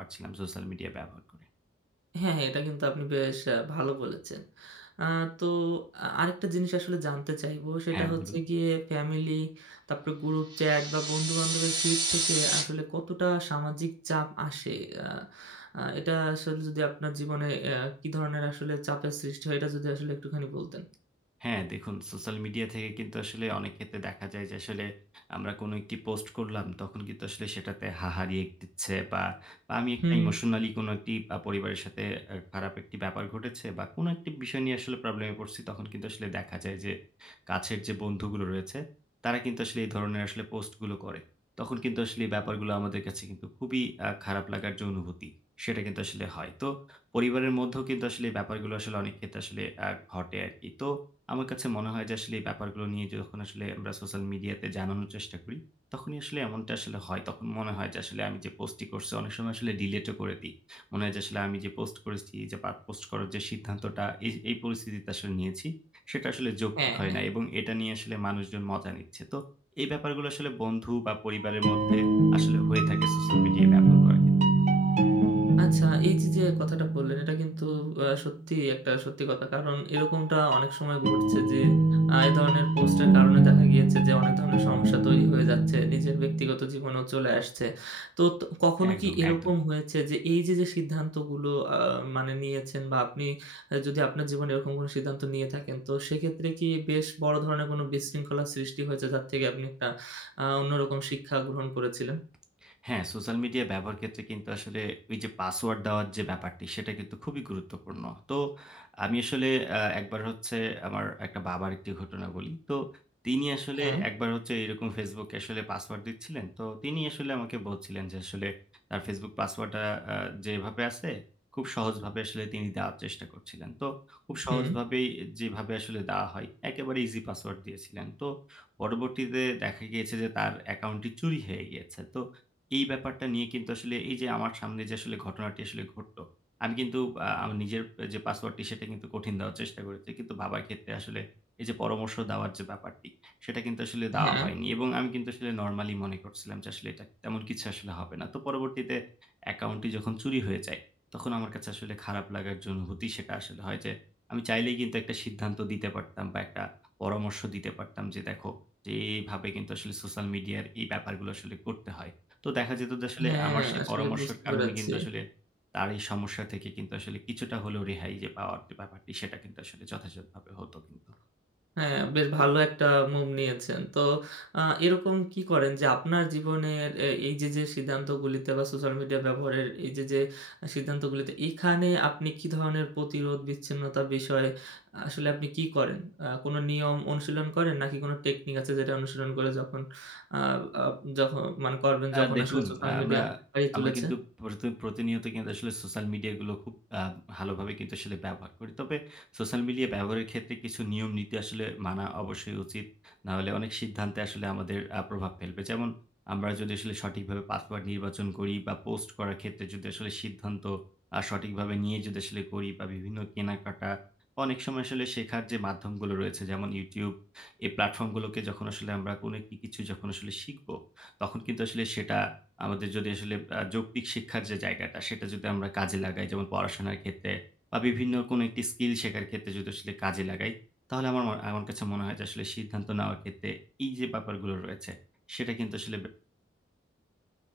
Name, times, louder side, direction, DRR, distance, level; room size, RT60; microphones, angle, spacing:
voice 1, 0.1-1.2 7.9-8.4 21.4-24.9 25.3-28.5 28.8-38.8 39.2-41.2 41.6-45.3 45.6-51.0 51.3-55.6 55.9-65.7 66.1-69.4 69.8-74.2 88.8-89.5 102.6-112.9 113.2-118.5 118.9-121.2 121.5-132.3 132.7-135.9 136.2-136.3 136.6-141.3 141.6-142.9 143.2-149.0 149.4-150.8 151.1-154.0 154.3-156.7 157.0-158.6 158.8-162.1 162.4-165.3 165.7-171.0 192.1-193.4 193.7-205.9 206.3-210.8 211.1-214.0 214.4-219.4 219.7-222.3 222.6-227.4 227.7-230.5 230.9-233.2 233.4-235.0 235.3-236.1, equal, 5° right, 4 dB, 1.2 m, -34 dB
voice 2, 2.1-20.9 30.0-30.3 66.8-67.2 75.6-81.7 82.1-102.2 113.8-114.0 124.5-124.7 144.1-144.5 163.2-165.1 171.8-193.2 193.5-194.1, right 2 dB, 80° right, 7 dB, 1.4 m, -29 dB
sound 1, 10.5-12.6, right 3 dB, 25° right, 2.0 m, -30 dB
sound 2, 71.4-78.1 80.0-86.5, right 3 dB, 40° right, 0.7 m, -23 dB
6.2 x 5.6 x 4.5 m, 0.35 s
head